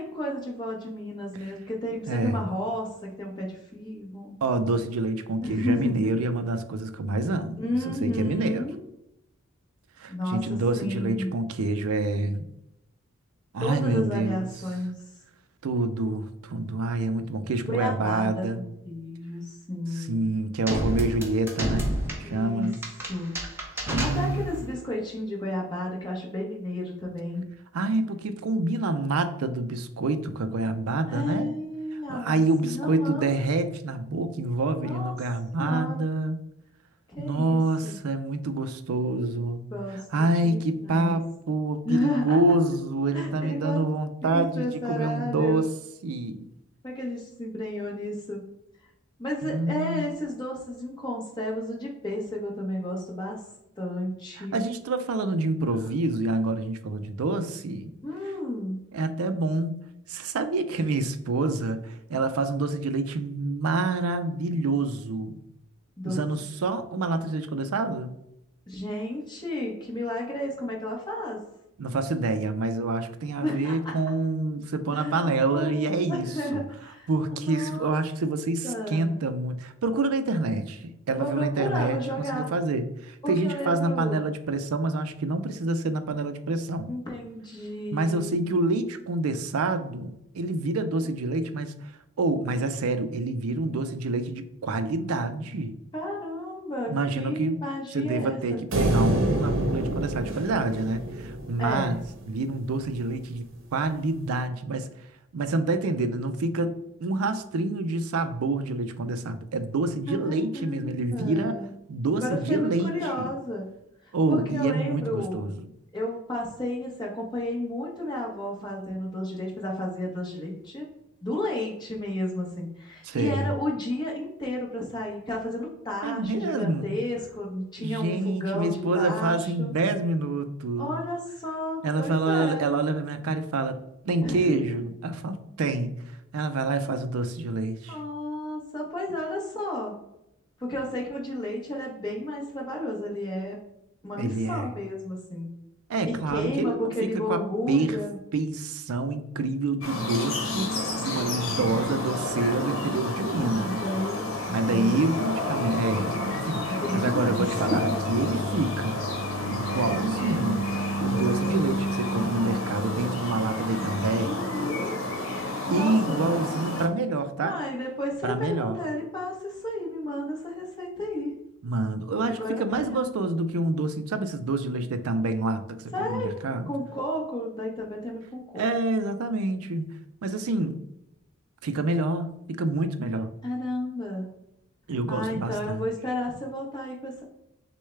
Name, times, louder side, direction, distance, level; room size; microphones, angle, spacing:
voice 1, 0.0-4.3 5.4-6.2 7.6-8.8 10.1-11.3 13.6-14.9 17.7-20.2 22.2-22.7 23.1-23.3 23.7-27.4 31.1-33.3 34.8-35.1 35.6-36.0 37.1-38.0 39.7-41.2 41.8-42.4 43.1-43.8 44.2-45.6 46.8-48.5 49.2-53.4 53.8-54.7 58.0-58.8 66.0-66.2 68.7-71.4 73.4-74.0 74.9-77.9 78.6-79.1 81.2-82.5 83.2-84.2 86.9-88.3 95.9-98.6 101.6-102.0 110.1-111.7 112.2-113.7 114.3-115.5 115.9-120.8 121.2-129.7 130.8-132.7 134.2-134.6 137.9-139.9 140.6-143.6 144.0-145.5 146.0-148.2 153.4-155.2 156.7-158.1 164.2-165.0 165.6-166.3 167.4-171.3 172.3-173.1 175.9-176.3 176.6-178.6 183.4-184.3 185.1-187.2, left 1 dB, 20° left, 1.0 m, -32 dB
voice 2, 2.1-2.4 4.4-8.6 10.0-12.4 13.5-14.5 15.6-18.6 19.9-21.9 22.2-22.8 23.9-24.5 27.7-31.5 32.1-36.4 37.2-39.7 39.9-45.7 46.0-46.4 49.4-50.0 54.4-57.9 58.9-65.4 66.0-68.1 71.8-76.6 77.1-82.0 82.3-86.9 87.9-91.7 92.2-95.7 96.9-97.6 97.9-104.9 105.3-111.6 111.9-113.3 114.1-115.6 123.0-123.5 126.0-126.9 127.8-130.9 131.8-133.8 134.0-135.9 136.3-138.0 144.2-144.7 145.9-148.0 148.3-153.8 154.5-159.0 159.5-160.7 161.0-164.3 165.7-167.6 168.2-168.8 171.6-176.7 178.6-179.9 180.2-180.8 181.6-183.3 184.9-185.9, right 2 dB, 85° right, 0.4 m, -27 dB
sound 1, 20.7-24.8, right 1 dB, 10° right, 0.5 m, -31 dB
sound 2, 98.7-102.1, right 1 dB, 60° right, 0.8 m, -27 dB
sound 3, 149.8-166.9, left 1 dB, 70° left, 1.0 m, -30 dB
6.3 x 2.2 x 3.3 m
head